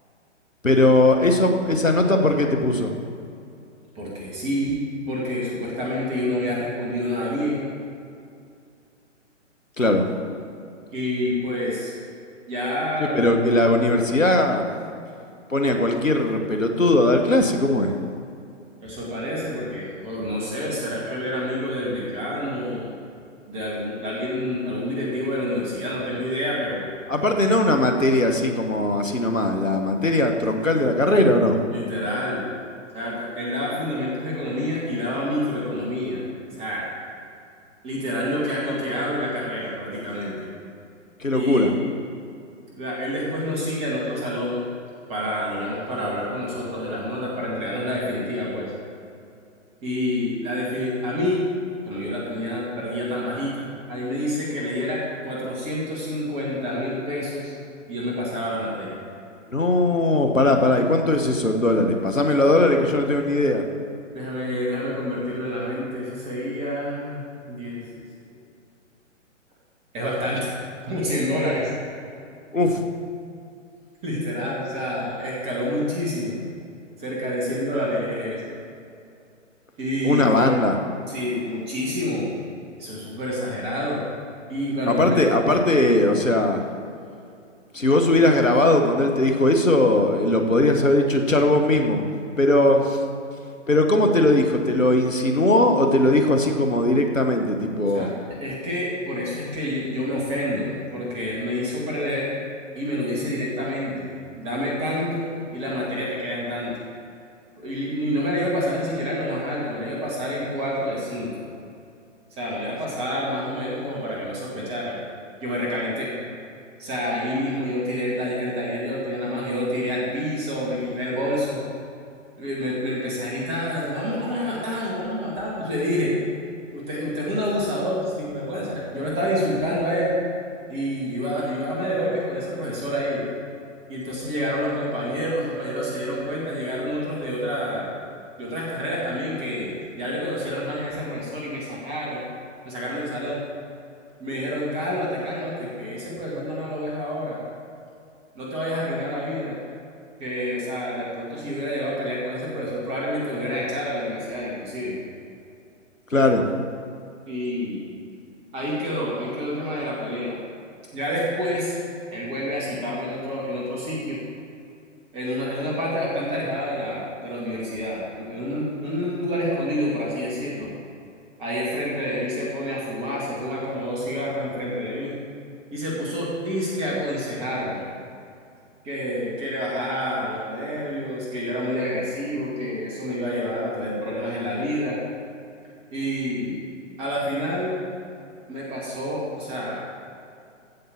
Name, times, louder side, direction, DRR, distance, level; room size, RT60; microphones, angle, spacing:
voice 1, 0.6-2.9 9.8-10.1 13.0-14.7 15.5-18.0 27.1-31.6 41.2-41.7 59.5-63.6 72.5-72.9 80.0-80.8 84.9-86.6 87.7-92.0 92.4-93.0 93.7-98.1 156.1-156.4, left 1 dB, 90° left, 4 dB, 1.3 m, -19 dB
voice 2, 3.9-4.8 5.1-7.6 10.9-11.9 12.5-13.2 18.8-23.0 23.5-26.9 31.7-32.5 32.9-36.2 36.6-36.9 37.8-40.5 41.3-41.8 42.7-44.6 45.1-48.7 49.8-51.4 51.8-57.5 57.9-59.0 64.1-67.2 67.5-67.8 69.9-70.5 70.9-71.7 74.0-76.4 77.0-78.4 79.8-80.5 81.1-82.4 82.8-84.0 84.5-85.3 97.9-98.1 98.4-102.3 102.8-105.3 105.5-106.7 107.6-111.3 112.4-115.0 115.4-116.1 116.8-121.6 122.4-126.2 126.7-130.1 130.7-133.2 133.9-137.9 138.4-142.2 142.7-143.4 144.2-147.4 148.3-149.6 150.2-155.0 157.3-158.0 158.5-160.4 160.9-161.8 162.1-164.2 165.1-170.7 171.4-175.1 175.7-177.9 178.8-185.0 185.9-186.6 187.0-187.8 188.5-189.8, left 1 dB, 15° right, -5 dB, 2.0 m, -28 dB
15.0 x 5.5 x 7.2 m, 2.5 s
figure-of-eight pair, 130°, 38 cm